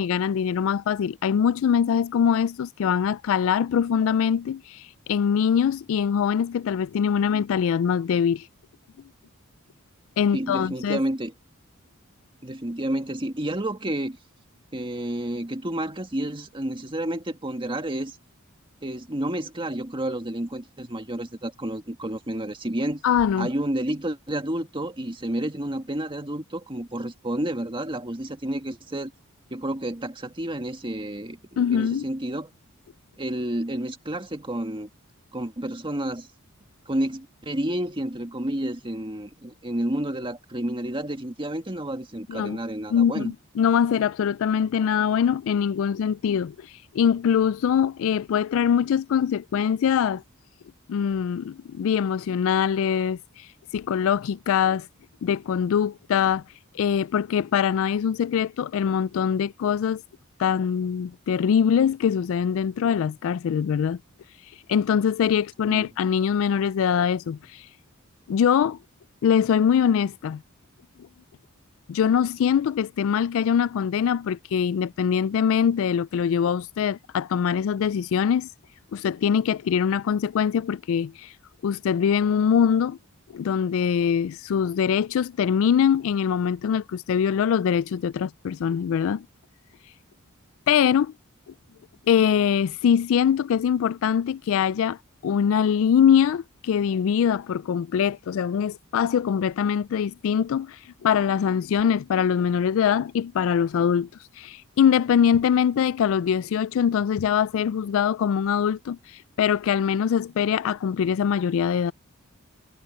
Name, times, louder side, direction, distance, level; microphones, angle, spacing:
voice 1, 0.0-4.8 5.1-8.5 10.2-11.0 23.0-23.5 31.6-32.0 42.3-42.6 42.9-46.6 46.9-50.2 50.9-53.5 53.7-54.9 55.2-56.4 56.7-60.0 60.4-64.0 64.7-67.6 68.3-68.8 69.2-70.4 71.9-78.5 78.9-81.3 81.6-83.0 83.3-89.3 90.7-91.1 92.1-95.0 95.2-104.1 104.4-109.0 109.4-111.9, left 8 dB, 65° left, 0.3 m, -23 dB
voice 2, 10.3-11.3 12.4-14.2 14.7-18.2 18.8-23.0 23.4-29.1 29.5-32.5 33.2-34.9 35.3-36.3 36.9-43.3 65.7-65.9, right 1 dB, 25° right, 1.9 m, -30 dB
head